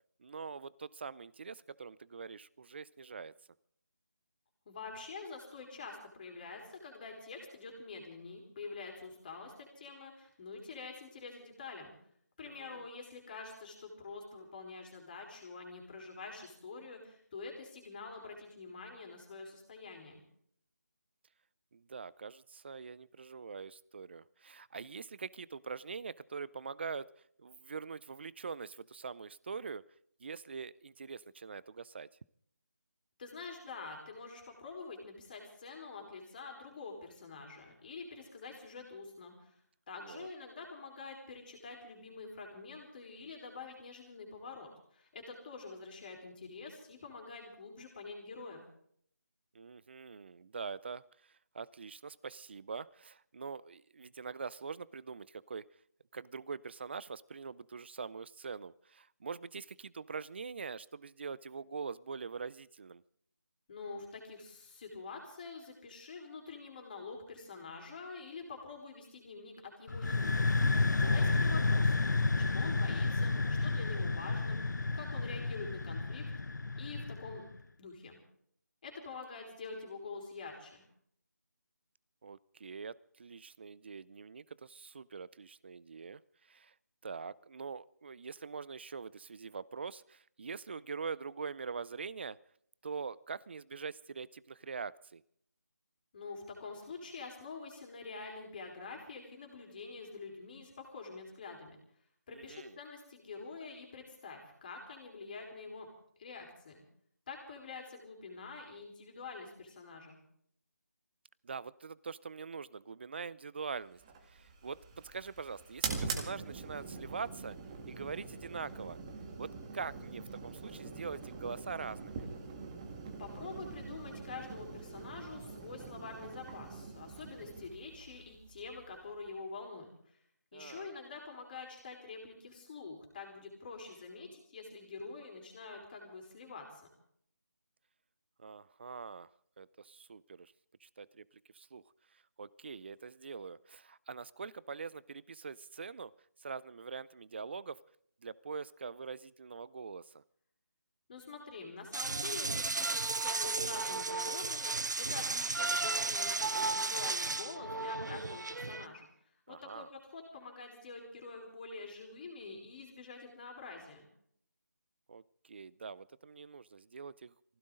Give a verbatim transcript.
Но вот тот самый интерес, о котором ты говоришь, уже снижается. Вообще, застой часто проявляется, когда текст идет медленнее, появляется усталость от темы, ну и теряется интерес к деталям. К примеру, М, если кажется, что просто выполняешь задачу, а не проживаешь историю, то это сигнал обратить внимание на свое состояние. Да, кажется, я не проживаю историю. А есть ли какие-то упражнения, которые помогают в- вернуть вовлеченность в эту самую историю, если интерес начинает угасать? Ты знаешь, да, ты можешь попробовать написать сцену от лица другого персонажа или пересказать сюжет устно. Также Вот. иногда помогает перечитать любимые фрагменты или добавить неожиданный поворот. Это тоже возвращает интерес и помогает глубже понять героя. Мгм. Да, это отлично, спасибо. Но и- ведь иногда сложно придумать, какой, как другой персонаж воспринял бы ту же самую сцену. Может быть, есть какие-то упражнения, чтобы сделать его голос более выразительным? Но в таких ситуациях запиши внутренний монолог персонажа или попробуй вести дневник от его имени. Задай себе вопросы. Чего он боится, что для него важно, как он реагирует на конфликт и в таком духе. Это помогает сделать его голос ярче. Окей, отличная идея. Дневник это супер отличная идея. Так, ну, э, если можно еще в этой связи вопрос. Если у героя другое мировоззрение, то как мне избежать стереотипных реакций? Ну, в таком случае основывайся на реальных биографиях и наблюдениях за людьми с похожими взглядами. Пропиши Мгм. ценности героя и представь, как они влияют на его реакции. Так появляется глубина и индивидуальность персонажа. Да, вот это то, что мне нужно, глубина и индивидуальность. Вот подскажи, пожалуйста, если персонажи начинают сливаться и говорить одинаково, вот как мне в таком случае сделать их голоса разными? Попробуй придумать каждому персонажу свой словарный запас, особенности речи и темы, которые его волнуют. Еще А, иногда помогает читать реплики вслух, так будет проще заметить, если герои начинают как бы сливаться. ага, это супер, почитать реплики вслух. Окей, я это сделаю. А насколько полезно переписывать сцену с разными вариантами диалогов для поиска выразительного голоса? Ну смотри, на самом деле переписывать сцену с разными диалогами — это отличный способ найти индивидуальный голос для каждого персонажа. Вот такой Ага. подход помогает сделать героев более живыми и избежать однообразия. Окей, да, вот это мне и нужно, сделать их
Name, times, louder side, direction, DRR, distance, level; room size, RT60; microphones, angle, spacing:
voice 1, 0.2-3.3 12.4-12.9 21.7-27.1 27.4-29.8 30.2-32.1 40.1-40.3 49.5-55.6 56.1-63.0 71.0-71.4 82.2-86.7 87.0-92.4 92.8-95.2 102.3-102.8 111.4-114.0 114.3-117.6 117.9-119.0 119.4-122.2 130.5-130.9 138.4-139.3 139.6-140.5 140.8-141.2 141.5-141.8 142.4-146.1 146.4-147.8 148.2-150.2 159.5-159.9 165.1-167.3, right 5 dB, 35° right, 23 dB, 0.5 m, -44 dB
voice 2, 4.7-11.9 12.4-20.2 33.2-39.5 39.9-48.6 63.7-72.0 72.4-74.6 74.9-76.2 76.8-77.4 77.8-78.2 78.8-80.8 96.1-101.8 102.3-105.9 106.2-106.8 107.3-110.2 123.2-130.2 130.5-136.9 151.1-159.1 159.5-159.9 160.1-164.1, left 4 dB, 30° left, 1 dB, 4.0 m, -46 dB
sound 1, 69.9-77.5, left 3 dB, 80° left, 0.8 m, -31 dB
sound 2, 114.0-129.3, right 4 dB, 20° right, 1.9 m, -44 dB
sound 3, 151.9-158.9, right 3 dB, 80° right, 0.9 m, -34 dB
23.0 x 16.0 x 3.8 m, 0.65 s
figure-of-eight pair, 165°, 10 cm